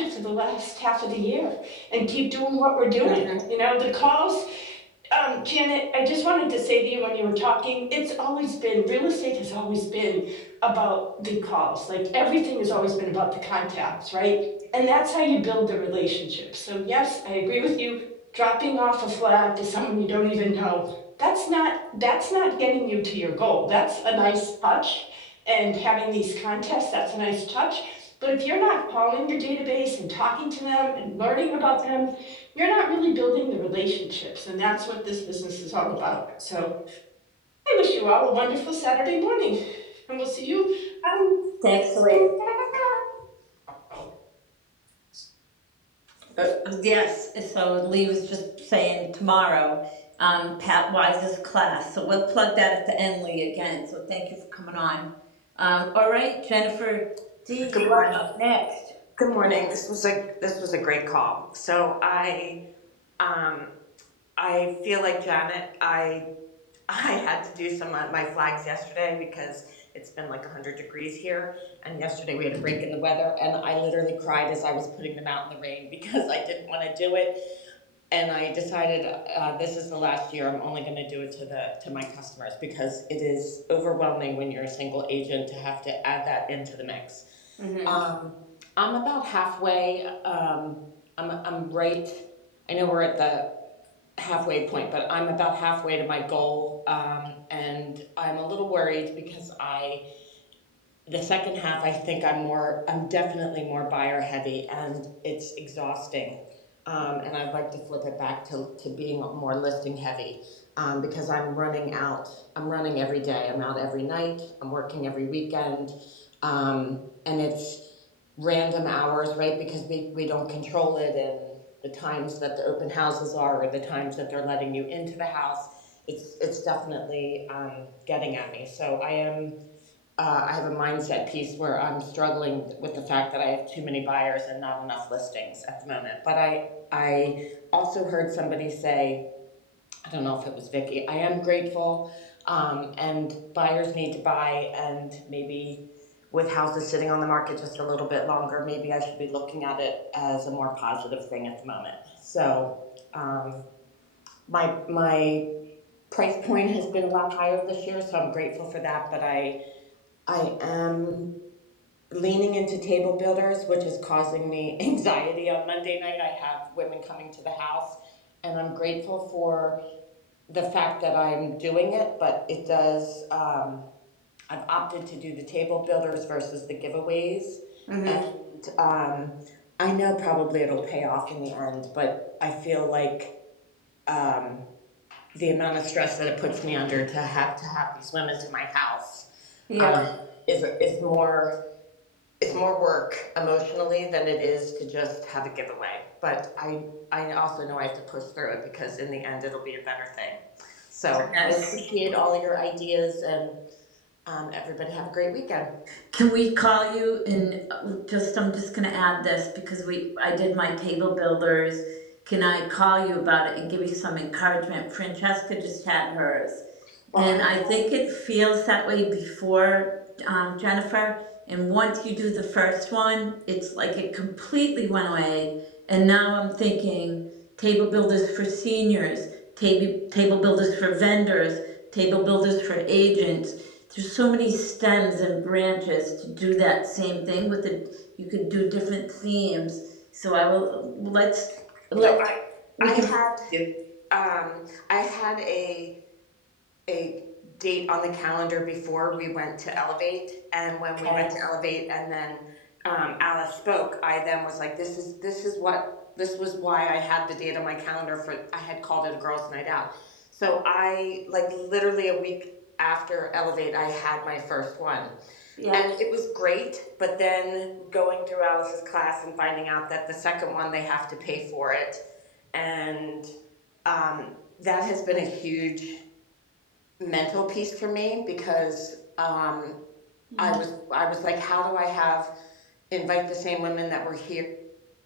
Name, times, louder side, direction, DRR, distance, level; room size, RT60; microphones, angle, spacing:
voice 1, 0.0-4.8 5.1-14.3 14.7-17.9 18.3-20.8 21.2-21.7 22.0-37.0 37.7-41.3 42.1-43.0 43.9-44.0 45.1-45.2, equal, 20° right, -6 dB, 1.0 m, -24 dB
voice 2, 3.1-3.4 41.6-42.3 46.4-49.8 50.2-54.2 54.5-55.0 55.6-57.0 57.5-58.8 59.4-59.5 87.6-88.0 177.9-178.3 189.7-189.9 201.3-201.7 205.9-212.0 212.3-216.5 217.2-219.9 220.2-221.1 221.5-225.5 225.9-227.2 227.6-229.2 229.6-237.8 238.3-239.8 240.2-241.5 241.9-242.1 242.8-243.1 243.5-243.6 251.0-251.3 265.6-265.8 280.3-280.6, right 2 dB, 80° right, 2 dB, 0.5 m, -23 dB
voice 3, 57.7-58.1 59.2-62.6 63.2-63.7 64.4-66.3 66.9-69.6 70.2-71.5 71.8-77.7 78.1-87.2 87.9-88.3 88.8-90.8 91.2-92.2 92.7-93.5 94.2-100.0 101.1-106.4 106.9-117.0 117.3-117.8 118.4-121.5 121.8-125.6 126.1-129.5 130.2-136.6 136.9-139.2 140.0-145.7 146.3-152.7 153.1-153.6 154.5-155.4 156.1-159.5 160.3-161.3 162.1-167.8 168.4-169.8 170.5-173.8 174.5-177.4 178.1-179.3 179.8-182.1 182.4-183.3 184.1-184.6 185.1-189.2 189.8-190.0 190.5-191.6 192.4-196.8 197.1-203.5 204.3-205.7 217.1-217.8 242.0-242.4 242.8-243.3 244.1-245.9 246.9-247.1 247.4-250.2 250.5-252.4 252.8-255.9 256.2-259.9 260.3-262.3 262.8-271.9 272.5-273.3 273.8-274.3 274.6-276.0 277.0-279.7 280.4-282.3 282.9-284.4, left 3 dB, 45° left, 4 dB, 0.4 m, -27 dB
2.6 x 2.2 x 2.6 m, 0.79 s
head